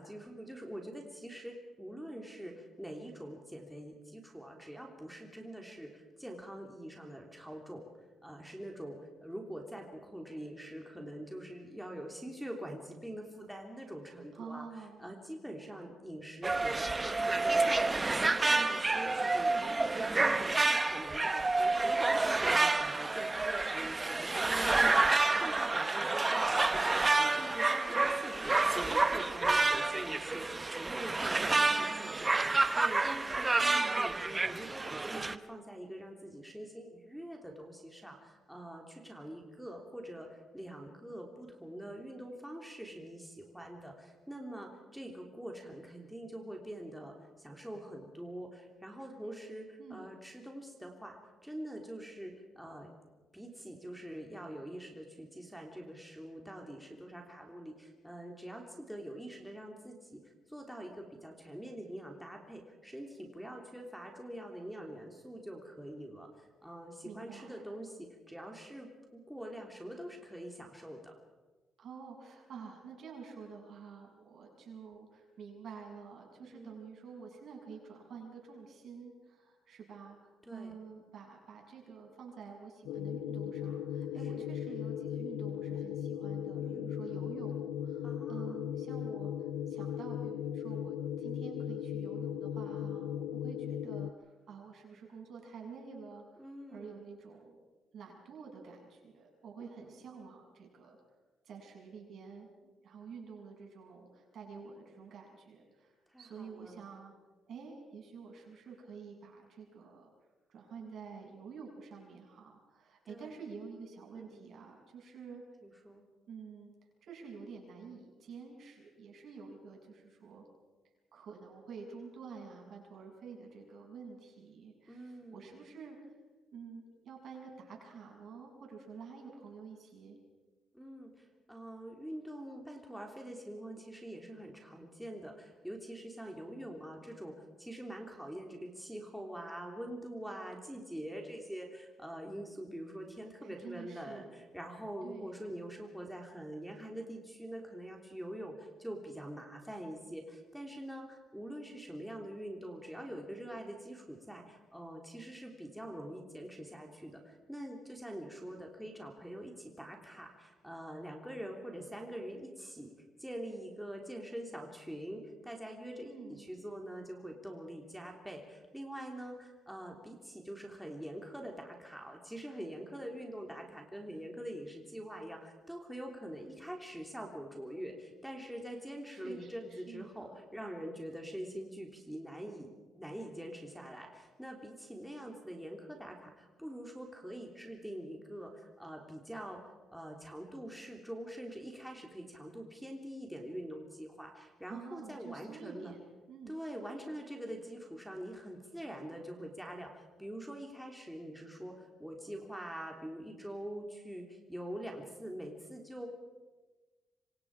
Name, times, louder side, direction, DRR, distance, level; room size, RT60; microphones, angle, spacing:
voice 1, 0.0-7.9 8.2-33.6 33.9-52.9 53.3-60.2 60.5-71.1 76.5-76.7 80.4-80.7 84.3-84.5 86.6-87.0 88.0-88.6 96.4-96.9 99.6-100.0 106.1-106.9 113.1-113.3 114.1-114.4 115.6-116.0 124.9-125.6 130.7-162.9 163.2-196.0 196.5-206.1, right 1 dB, ahead, 0 dB, 3.3 m, -45 dB
voice 2, 14.3-15.0 31.6-32.3 33.6-34.0 49.8-50.1 67.0-67.7 71.8-97.6 97.9-101.0 101.4-107.1 107.5-110.1 110.5-115.4 116.3-116.7 117.0-120.4 121.1-126.0 126.5-130.2 143.4-144.4 145.0-145.4 166.0-166.5 179.1-180.4 194.7-196.0 196.3-196.5, right 5 dB, 65° right, 0 dB, 7.5 m, -49 dB
sound 1, 16.4-35.3, right 3 dB, 25° right, 1.0 m, -29 dB
sound 2, 82.8-94.1, left 9 dB, 85° left, 0.7 m, -37 dB
25.5 x 25.5 x 4.9 m, 1.2 s
cardioid pair, 90°, 0 cm